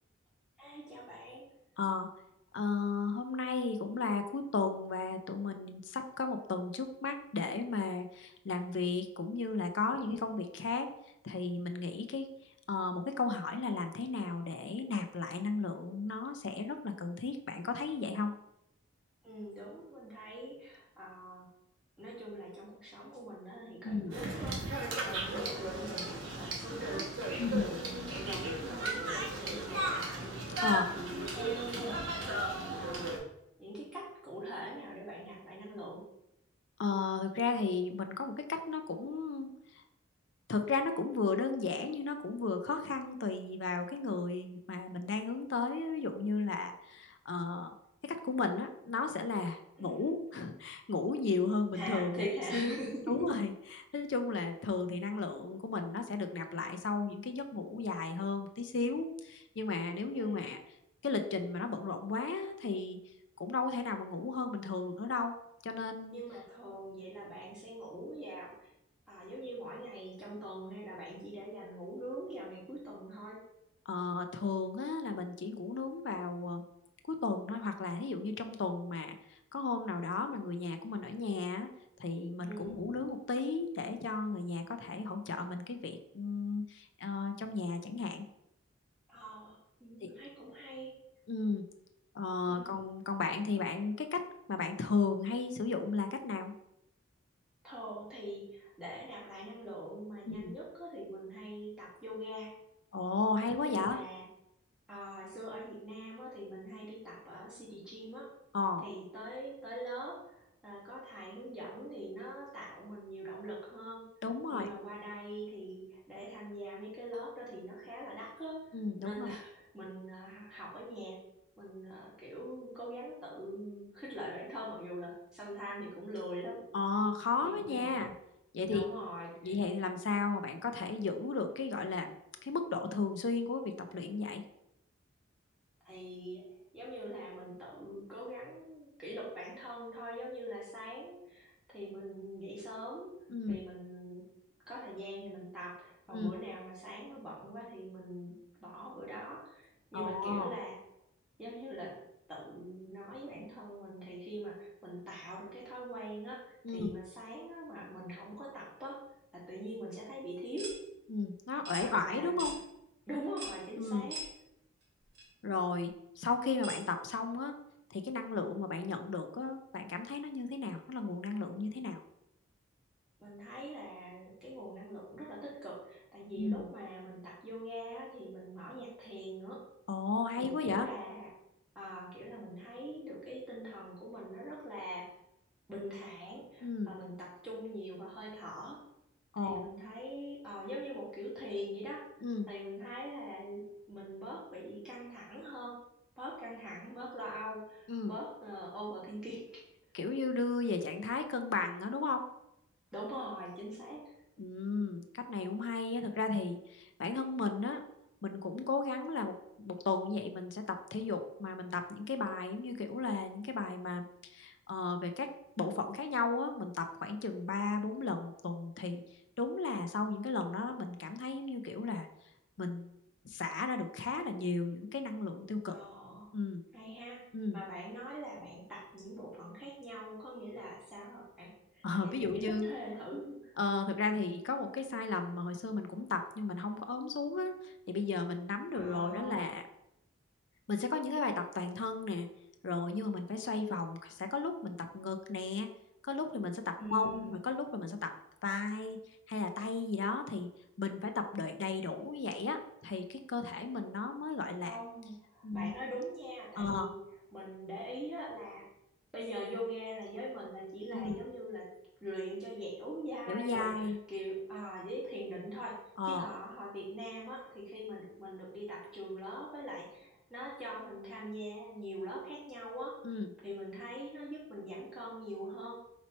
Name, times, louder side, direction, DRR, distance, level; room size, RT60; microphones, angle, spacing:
voice 1, 0.6-1.4 9.9-10.2 19.2-21.5 22.0-27.1 27.5-33.1 33.6-36.0 49.8-50.1 51.7-53.0 60.2-60.3 66.1-68.7 69.1-73.4 82.4-82.9 89.1-90.9 92.5-92.7 97.6-102.5 103.4-104.3 104.9-108.3 108.8-114.1 114.5-118.6 119.0-121.2 121.6-126.6 127.4-128.1 128.6-129.5 135.8-136.4 136.7-143.1 143.5-144.2 144.7-150.8 151.4-152.0 152.3-159.0 159.3-160.7 161.8-162.5 163.1-164.2 173.2-179.6 180.4-181.3 181.7-185.1 185.7-188.8 189.4-192.1 192.5-195.7 196.2-199.6 202.9-204.1 225.7-226.3 226.7-227.2 227.5-233.5 238.7-239.5 246.8-247.3 254.6-256.9 257.3-258.6 259.1-261.7 262.0-263.7 264.1-273.0 273.4-275.7, equal, 5° right, -8 dB, 1.5 m, -44 dB
voice 2, 1.8-2.1 2.5-10.9 11.2-12.3 12.7-18.3 23.8-24.2 27.4-27.7 30.6-30.9 36.8-39.8 40.5-47.8 48.0-52.2 52.5-52.8 53.1-60.6 61.0-63.0 63.4-65.3 65.6-66.2 73.9-76.6 77.1-81.7 82.0-88.2 90.0-90.1 91.3-91.6 92.1-96.5 100.3-100.5 102.9-104.0 108.5-108.8 114.2-114.7 118.7-119.4 126.7-128.1 128.5-128.9 129.4-132.1 132.4-134.4 143.3-143.6 146.1-146.3 149.9-150.6 156.6-156.9 161.1-162.5 163.8-164.1 165.4-167.6 167.9-172.0 176.3-176.7 179.9-180.9 186.6-186.9 189.3-189.7 192.2-192.5 197.9-198.1 199.9-202.3 204.4-207.8 208.2-219.0 219.4-222.1 222.6-222.9 223.3-225.8 226.3-226.6 227.3-227.6 231.8-232.7 233.6-239.6 240.7-242.3 242.6-245.7 246.0-248.1 248.4-249.0 249.3-250.5 250.8-254.8 255.4-255.7 256.6-256.9 260.9-261.2 263.3-264.0 266.0-266.2 273.0-273.3, left 4 dB, 65° left, 7 dB, 0.4 m, -35 dB
sound 1, 24.1-33.2, right 1 dB, 80° right, 1.0 m, -36 dB
sound 2, 160.6-160.8 161.6-161.9 162.4-162.6 163.4-163.6 164.1-164.3 165.1-165.2 166.6-166.8, right 2 dB, 55° right, 1.0 m, -42 dB
4.1 x 3.1 x 4.1 m, 0.81 s
head